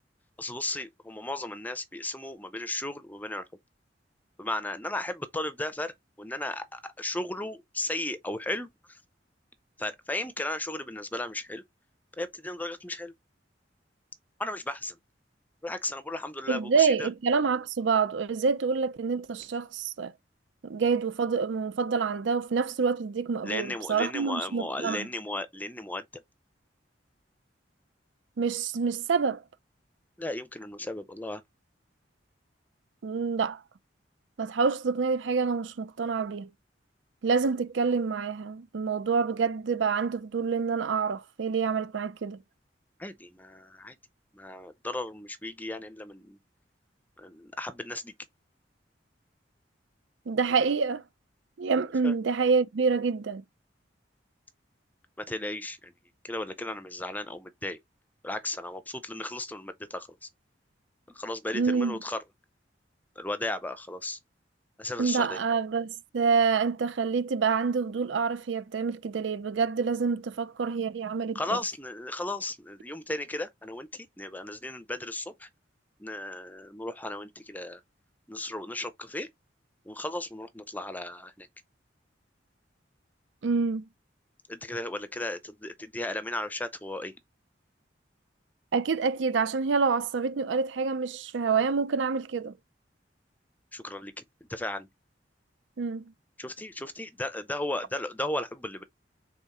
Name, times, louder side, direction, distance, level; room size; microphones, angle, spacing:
voice 1, 0.4-3.5 4.4-9.0 9.8-11.6 12.2-13.1 14.4-15.0 15.6-17.1 23.4-26.0 30.2-31.4 43.0-44.0 44.3-46.4 47.2-48.1 52.0-52.1 55.2-55.9 56.2-57.8 58.2-60.3 61.1-62.2 63.2-64.2 64.8-65.4 71.3-75.5 76.0-77.8 78.3-79.3 79.9-81.5 84.5-87.1 93.7-94.1 94.5-94.9 96.4-98.8, left 2 dB, 10° left, 0.5 m, -35 dB
voice 2, 16.5-20.1 20.6-25.1 28.4-29.4 33.0-33.6 34.4-36.5 37.2-42.4 50.3-51.0 51.6-53.4 61.5-62.0 65.0-71.4 83.4-83.9 88.7-92.5 95.8-96.0, right 5 dB, 85° right, 0.5 m, -27 dB
3.6 x 3.6 x 4.1 m
head